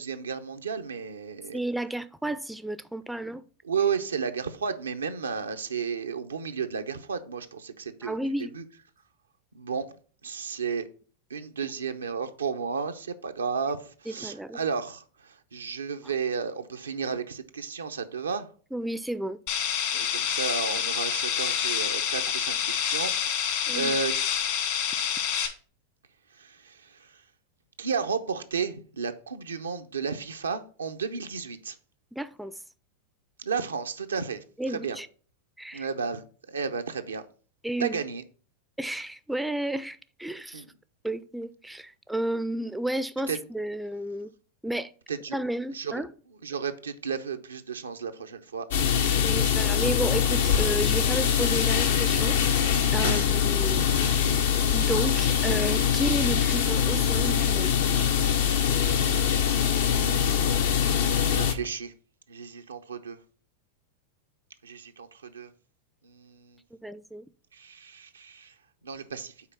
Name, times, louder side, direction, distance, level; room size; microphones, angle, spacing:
voice 1, 0.0-1.6 3.6-8.6 9.5-9.9 10.2-10.9 11.3-18.5 19.9-24.1 26.3-27.2 27.8-31.8 33.4-35.0 35.7-37.2 37.8-38.2 40.5-40.7 43.3-43.4 45.1-45.4 45.7-46.0 46.4-48.7 53.0-53.3 60.8-61.9 62.3-63.2 64.6-65.5 66.0-66.6 67.5-68.5 68.8-69.3, right 6 dB, 90° right, 0.6 m, -33 dB
voice 2, 1.5-3.4 8.0-8.5 14.1-14.6 18.7-19.4 23.7-24.0 32.1-32.5 34.6-35.1 35.6-35.9 37.6-38.0 38.8-40.6 41.0-44.3 44.6-44.9 45.3-46.1 49.2-53.8 54.7-57.8 66.8-67.3, right 1 dB, 5° right, 0.4 m, -32 dB
sound 1, 19.5-25.5, left 8 dB, 55° left, 1.6 m, -27 dB
sound 2, 48.7-61.5, left 8 dB, 70° left, 0.8 m, -23 dB
5.7 x 3.9 x 5.8 m
hypercardioid pair, 100°, 0 cm